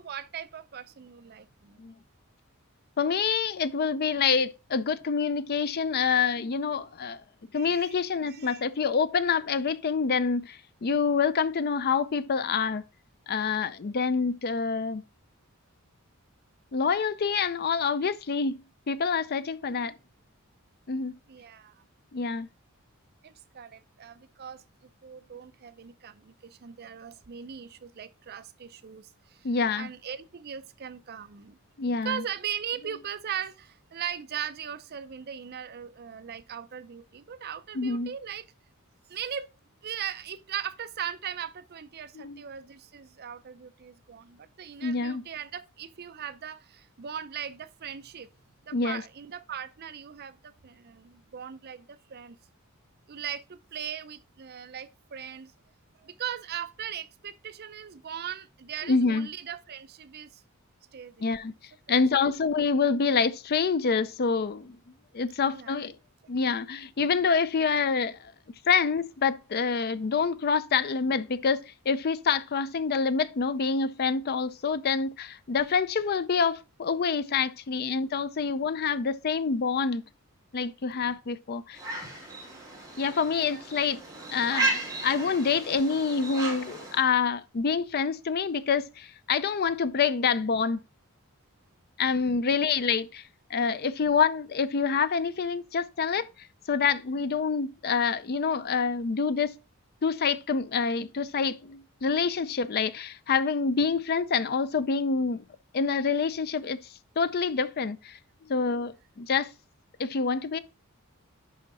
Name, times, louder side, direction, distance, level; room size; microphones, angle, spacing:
voice 1, 0.0-1.8 7.6-8.0 8.3-8.6 21.3-21.9 23.2-24.6 25.0-29.5 29.7-31.6 32.0-38.4 39.1-39.5 39.8-48.3 48.6-52.4 53.1-55.5 56.0-60.4 60.9-61.3 61.9-62.0 65.5-65.8 83.5-83.6, right 9 dB, 45° right, 0.5 m, -39 dB
voice 2, 3.0-7.2 7.5-12.8 13.3-15.0 16.7-18.6 18.9-19.9 20.9-21.1 22.1-22.5 29.4-29.9 31.8-32.2 37.8-38.1 42.2-42.4 44.8-45.2 48.7-49.0 58.8-59.3 61.2-61.5 61.9-64.8 65.1-65.9 66.3-68.2 68.7-80.0 80.5-81.8 83.0-84.0 84.3-90.8 92.0-93.2 93.5-96.3 96.7-99.5 100.0-105.4 105.7-106.8 107.2-108.2 108.5-109.5 110.0-110.6, left 5 dB, 45° left, 0.5 m, -27 dB
sound 1, 81.7-87.0, right 2 dB, 15° right, 2.2 m, -34 dB
10.5 x 3.6 x 4.1 m
head